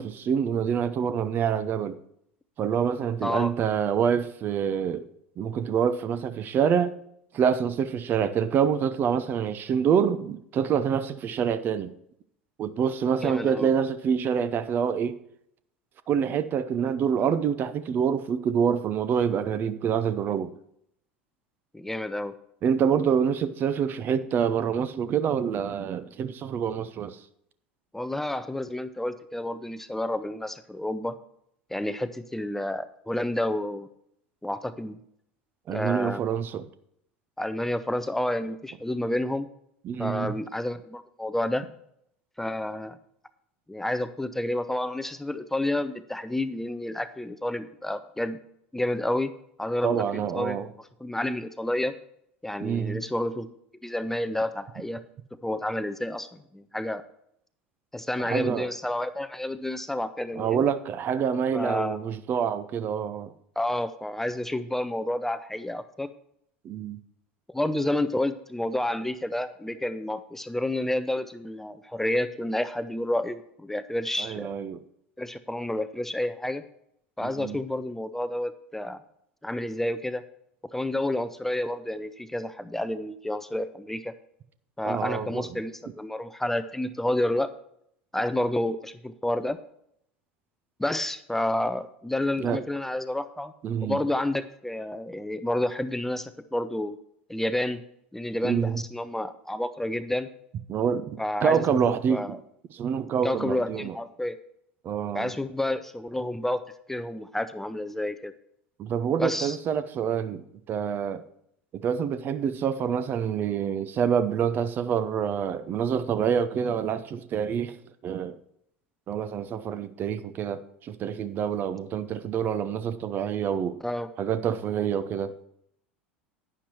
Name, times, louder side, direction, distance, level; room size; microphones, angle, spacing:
voice 1, 0.0-2.0 2.6-5.1 5.4-7.0 7.3-11.9 12.6-15.1 16.1-20.5 22.6-27.2 35.7-36.7 39.8-40.4 49.8-50.7 52.6-53.0 58.2-58.7 60.4-63.3 66.6-67.0 74.2-74.8 77.2-77.6 84.8-85.5 92.4-92.6 93.6-94.0 98.4-98.8 100.7-102.4 102.7-104.0 104.8-105.3 108.8-111.2 111.7-117.8 118.0-118.4 119.1-123.8 124.2-125.3, right 7 dB, 35° right, 0.6 m, -26 dB
voice 2, 3.2-3.5 13.2-13.7 21.7-22.3 27.9-31.2 31.7-33.9 34.4-35.0 35.7-36.2 37.4-39.5 40.0-41.6 42.4-43.0 43.7-48.4 48.7-49.3 49.6-50.6 51.0-51.9 52.4-53.5 53.8-55.0 55.4-57.0 57.9-60.6 61.5-62.0 63.6-66.1 67.5-74.5 75.2-76.6 77.2-79.0 79.4-80.2 80.7-84.1 84.8-87.5 88.1-89.6 90.8-93.5 93.8-97.0 97.3-97.8 98.1-100.3 101.2-101.6 102.1-102.4 103.2-104.4 105.1-106.6 106.9-108.3 109.2-109.6 123.8-124.1, left 1 dB, 5° left, 0.6 m, -30 dB
11.5 x 9.9 x 3.0 m
figure-of-eight pair, 75°, 6 cm